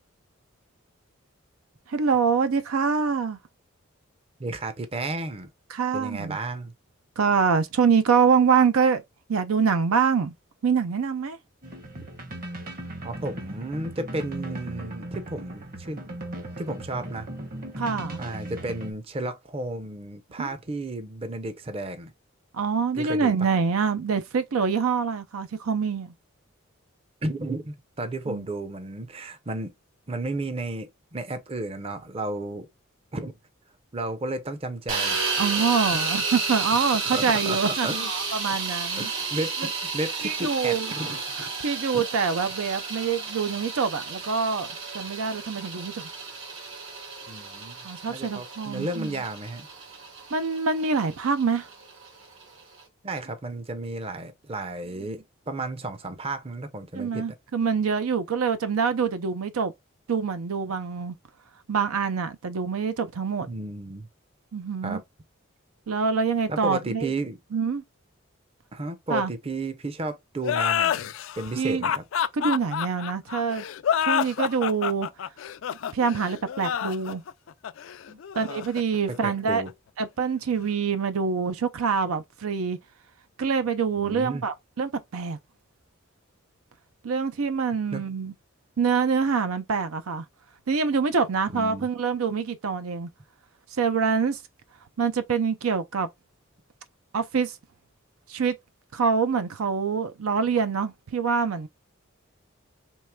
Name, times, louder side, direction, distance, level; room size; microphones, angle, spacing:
voice 1, 1.9-3.4 5.7-6.4 7.2-9.0 9.3-10.3 10.6-11.4 17.8-18.2 20.4-20.5 22.5-26.1 28.3-28.4 35.4-39.1 40.2-40.9 41.4-44.7 44.9-46.1 47.8-49.2 50.3-51.7 56.9-59.7 60.1-61.1 61.7-63.5 64.5-65.0 65.9-67.1 67.5-67.8 69.1-69.3 71.5-71.9 72.3-73.6 74.0-75.1 75.9-77.2 78.3-79.6 80.0-82.8 83.4-85.4 87.0-88.3 88.8-90.2 90.7-93.1 93.8-94.4 95.0-96.1 97.1-97.6 98.3-98.5 98.9-101.7, right 5 dB, 90° right, 0.5 m, -25 dB
voice 2, 4.4-5.5 5.9-6.7 12.0-12.1 13.0-16.0 16.6-17.3 18.2-22.1 22.9-23.3 27.2-29.7 30.1-32.7 33.1-33.4 33.9-35.3 37.1-38.1 38.5-38.6 39.0-41.2 41.9-42.1 47.3-47.8 48.1-49.7 53.0-57.3 63.5-64.1 64.8-65.0 66.5-67.4 68.7-72.0 78.1-78.2 79.1-79.7 83.9-84.5 87.9-88.0 91.5-91.9, right 2 dB, 25° right, 0.5 m, -33 dB
sound 1, 11.6-18.9, right 1 dB, 40° right, 1.0 m, -37 dB
sound 2, 34.9-52.8, right 4 dB, 65° right, 1.3 m, -32 dB
sound 3, 70.4-79.7, left 8 dB, 65° left, 0.3 m, -28 dB
4.6 x 3.2 x 2.2 m
head